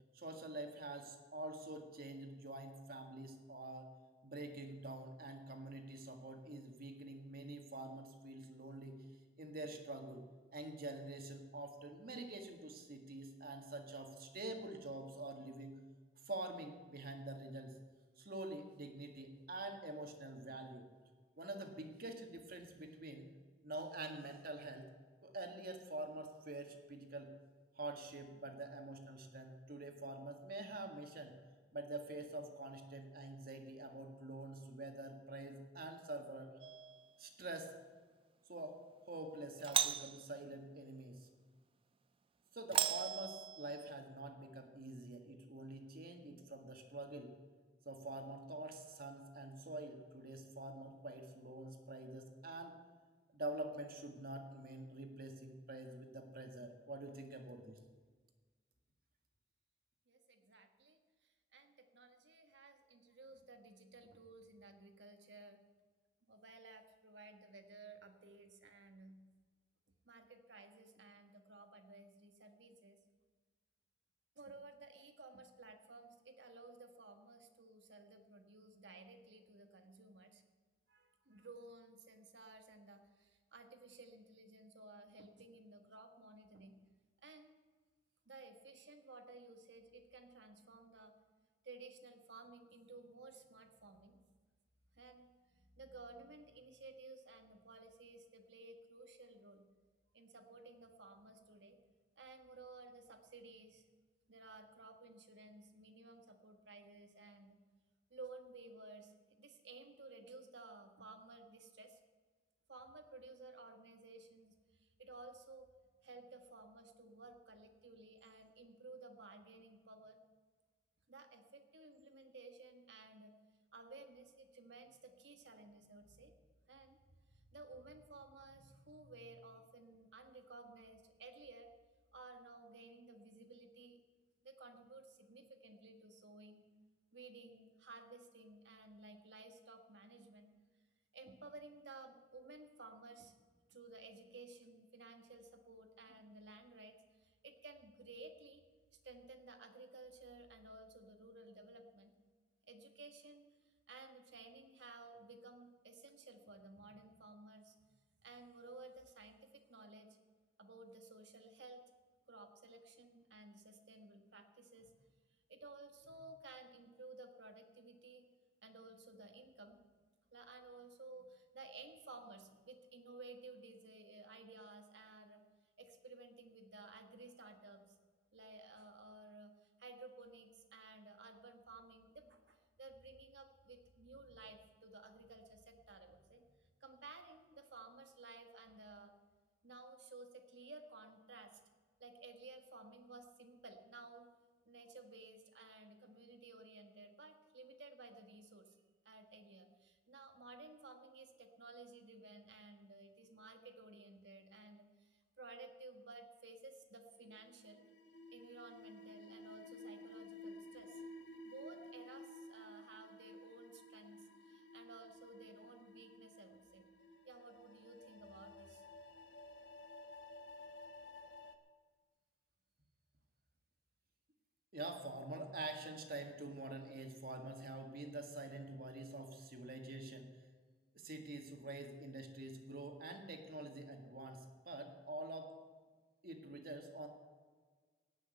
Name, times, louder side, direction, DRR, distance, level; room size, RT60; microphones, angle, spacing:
voice 1, 0.1-3.9 4.2-9.0 9.4-10.3 10.5-15.7 16.2-17.7 18.2-20.9 21.4-23.3 23.6-24.9 25.2-27.3 27.8-31.3 31.7-36.5 37.2-37.7 38.5-38.8 39.1-41.3 42.5-47.3 47.9-52.8 53.3-57.8 224.7-230.3 230.9-235.5 236.2-237.1, right 2 dB, 55° right, 5 dB, 1.9 m, -47 dB
Doorbell, 36.6-37.1 39.6-40.2 42.7-43.9, right 10 dB, 30° right, 0.3 m, -37 dB
voice 2, 60.1-65.6 66.3-69.2 70.0-73.0 74.3-80.4 80.9-86.7 87.2-87.5 88.2-91.1 91.6-94.2 94.9-99.7 100.1-101.8 102.2-103.8 104.3-107.6 108.1-112.0 112.7-114.5 114.8-115.7 116.0-120.2 121.1-123.3 123.7-126.3 126.7-127.0 127.3-131.7 132.1-134.0 134.4-136.7 137.1-140.5 141.1-143.4 143.7-148.6 149.0-152.1 152.6-153.5 153.9-157.7 158.2-160.2 160.6-161.8 162.3-165.0 165.5-168.3 168.6-169.8 170.3-175.4 175.8-177.8 178.3-189.1 189.6-191.6 192.0-194.3 194.6-198.8 199.0-207.8 208.3-211.0 211.4-216.9 217.2-218.8, right 3 dB, 80° right, 7 dB, 1.5 m, -56 dB
sound 1, 207.3-221.6, left 1 dB, 75° left, 1.1 m, -55 dB
17.0 x 6.5 x 9.2 m, 1.4 s
head